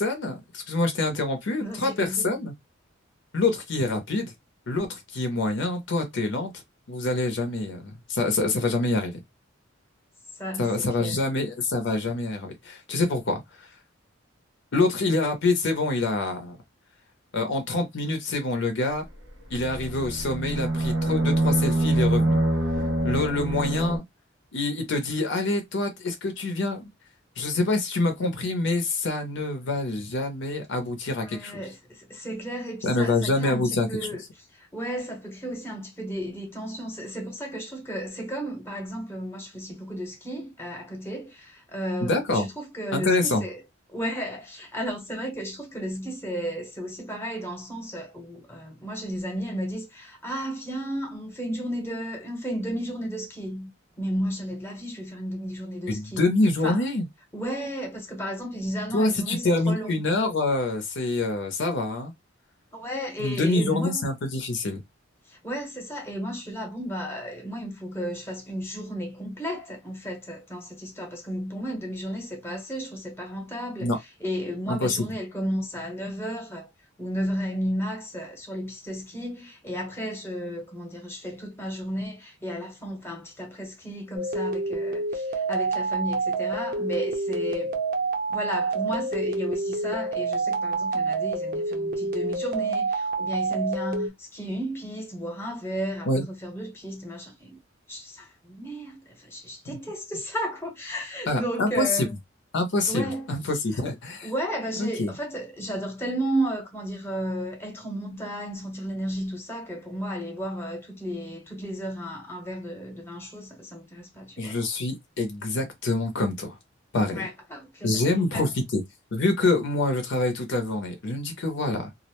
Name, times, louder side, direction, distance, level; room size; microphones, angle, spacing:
voice 1, 0.0-2.5 3.3-4.3 4.7-6.5 6.9-9.2 10.6-13.7 14.7-16.6 17.3-19.1 19.5-22.4 23.0-24.0 24.5-26.9 27.4-31.6 32.8-33.9 42.0-42.4 42.9-43.4 55.9-57.1 58.9-62.1 63.2-64.8 73.8-74.0 74.7-75.0 96.1-96.2 101.3-101.9 102.5-104.3 104.8-105.1 114.4-116.5 116.9-117.3 117.8-118.8 119.1-121.9, left 2 dB, 65° left, 0.6 m, -26 dB
voice 2, 1.6-2.4 10.3-11.2 31.2-34.2 34.5-43.6 43.9-53.7 54.0-56.3 56.6-56.8 57.3-60.0 62.7-64.0 65.3-73.9 74.2-76.7 77.0-87.8 88.3-97.6 97.9-102.1 102.9-103.3 104.2-114.6 117.1-118.5, equal, 15° left, 0.8 m, -33 dB
sound 1, 19.5-24.0, right 1 dB, 75° right, 1.0 m, -25 dB
sound 2, 84.2-94.1, right 3 dB, 45° right, 0.6 m, -28 dB
2.4 x 2.0 x 2.9 m
head